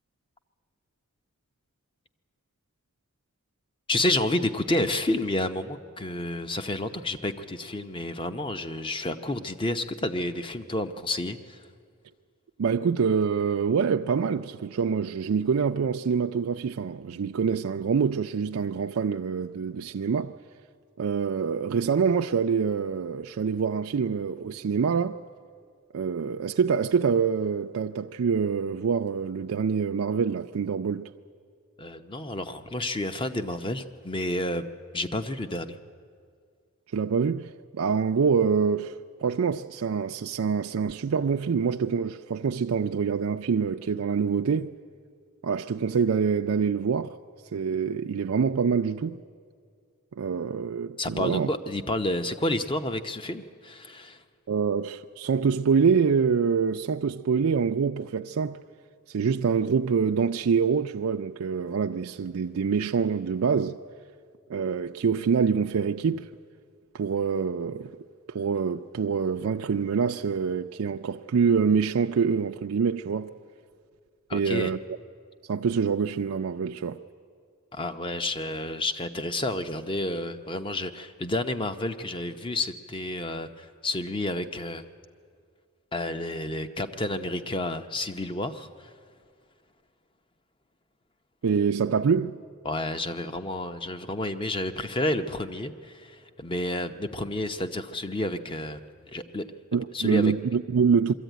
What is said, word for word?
Tu sais, j'ai envie d'écouter un film. Il y a un moment que ça fait longtemps que j'ai pas écouté de film, et vraiment, je, je suis à court d'idées. Est-ce que tu as des, des films, toi, à me conseiller? Bah écoute, euh, ouais, pas mal, parce que tu vois, moi je, je m'y connais un peu en cinématographie, enfin, je m'y connais, c'est un grand mot, tu vois, je suis juste un grand fan euh, de, de cinéma. Euh, récemment, moi je suis allé, euh, je suis allé voir un film euh, au cinéma, là. Euh, est-ce que t'as, est-ce que t'as, euh, t'as, t'as pu euh, voir euh, le dernier Marvel, là, Thunderbolt? Euh, non, alors, moi, je suis un fan des Marvel, mais euh, j'ai pas vu le dernier. Tu l'as pas vu? Bah en gros, euh, franchement, c'est un, c'est c'est un, c'est un super bon film. Moi, je te, con- franchement, si tu as envie de regarder un film qui est dans la nouveauté, voilà, je te conseille d'aller d'aller le voir. C'est, il est vraiment pas mal du tout. Euh, Ça puis parle de voilà. quoi? Il parle de... C'est quoi l'histoire avec ce film? Euh, sans te spoiler, euh, sans te spoiler, en gros, pour faire simple, c'est juste un groupe euh, d'anti-héros, tu vois, donc euh, voilà, des, des, des méchants de base, euh, qui au final, ils vont faire équipe pour, euh, pour, euh, pour euh, vaincre une menace euh, qui est encore plus euh, méchant que eux, entre guillemets, tu vois. Et Ok. euh, c'est un peu ce genre de film-là, Marvel, tu vois. Ah ouais, je, je serais intéressé à regarder. Euh, vraiment, je... le dernier Marvel que j'avais vu, c'était euh, celui avec euh, euh, le, le Captain America Civil War. Et ça t'a plu? Ouais, j'avais vraiment, j'avais vraiment aimé. J'avais préféré le premier, mais euh, le premier, c'est-à-dire celui avec, euh, je- le- le- Le, celui le, avec, le, le tout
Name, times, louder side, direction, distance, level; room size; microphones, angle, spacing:
voice 1, 3.9-11.6 31.8-34.6 34.9-35.8 51.0-54.2 74.3-74.7 77.7-84.8 85.9-88.9 92.6-98.8 99.1-99.5 99.9-100.3, left 1 dB, 25° left, 0.7 m, -30 dB
voice 2, 12.6-20.4 21.0-25.2 25.9-31.1 36.9-39.0 39.2-44.7 45.4-47.2 47.5-49.2 50.2-51.5 54.5-58.6 59.1-63.8 64.5-66.3 66.9-68.0 68.3-73.3 74.3-75.0 75.5-77.0 91.4-92.4 99.7-101.1, right 6 dB, 80° right, 0.4 m, -25 dB
22.0 x 14.5 x 9.1 m
head